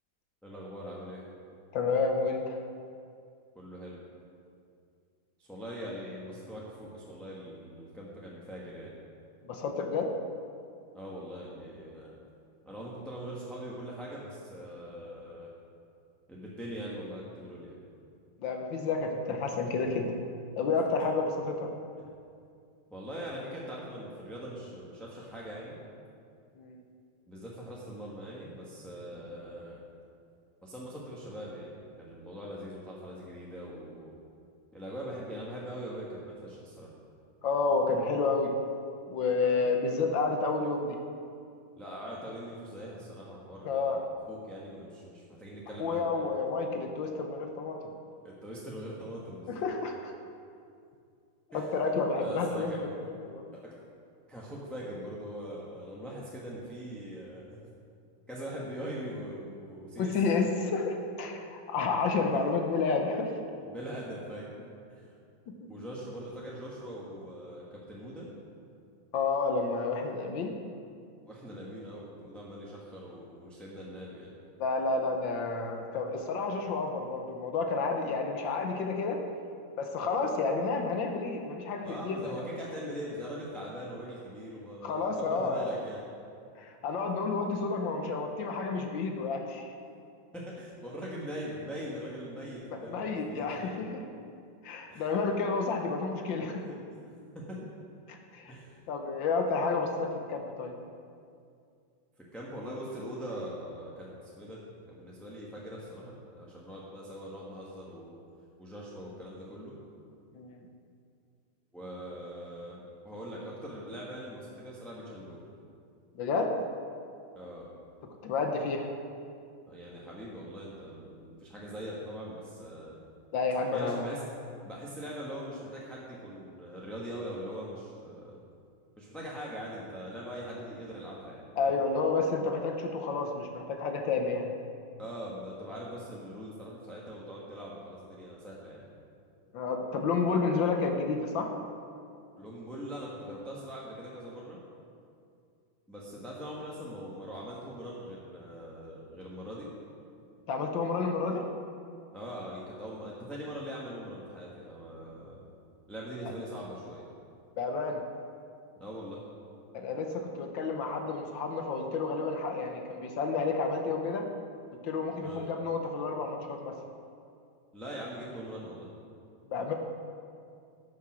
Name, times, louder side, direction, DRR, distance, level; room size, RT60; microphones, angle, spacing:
voice 1, 0.4-1.2 3.5-4.0 5.4-8.9 10.9-12.1 12.6-15.5 16.3-17.8 20.7-21.1 22.9-25.8 27.3-29.8 30.6-31.7 32.0-34.1 34.7-36.9 41.8-44.0 44.2-46.2 48.2-49.7 51.5-51.7 52.2-52.8 53.5-53.7 54.3-57.6 58.3-60.1 62.3-62.4 63.6-64.5 64.9-65.1 65.7-68.3 71.2-74.3 81.8-86.1 90.3-93.8 94.9-95.1 96.6-97.0 97.3-97.7 98.5-98.8 102.3-104.6 104.9-108.2 108.6-109.7 111.7-115.4 117.3-117.7 119.7-123.0 123.7-124.2 124.6-128.4 129.0-131.8 135.0-138.8 142.4-144.6 145.9-149.7 152.1-155.4 155.9-157.0 158.8-159.2 165.2-165.4 167.7-168.9, equal, ahead, -6 dB, 1.1 m, -42 dB
voice 2, 1.7-2.6 9.4-10.1 18.4-20.1 20.6-21.7 26.6-26.8 37.4-38.5 39.1-41.0 43.6-44.0 45.8-47.9 49.5-50.1 51.5-53.0 53.2-53.4 60.0-63.3 65.6-65.7 69.1-70.5 74.6-79.2 79.8-82.4 84.8-85.7 86.6-89.7 92.7-94.0 94.6-96.6 98.1-98.5 98.9-100.8 110.3-110.6 116.1-116.5 118.2-118.9 123.3-124.0 131.6-134.5 139.5-141.5 150.5-151.5 156.2-156.3 157.6-158.0 159.7-164.2 164.8-166.7 169.5-169.7, left 4 dB, 70° left, 4 dB, 1.5 m, -30 dB
10.5 x 6.7 x 6.2 m, 2.4 s
omnidirectional pair, 2.2 m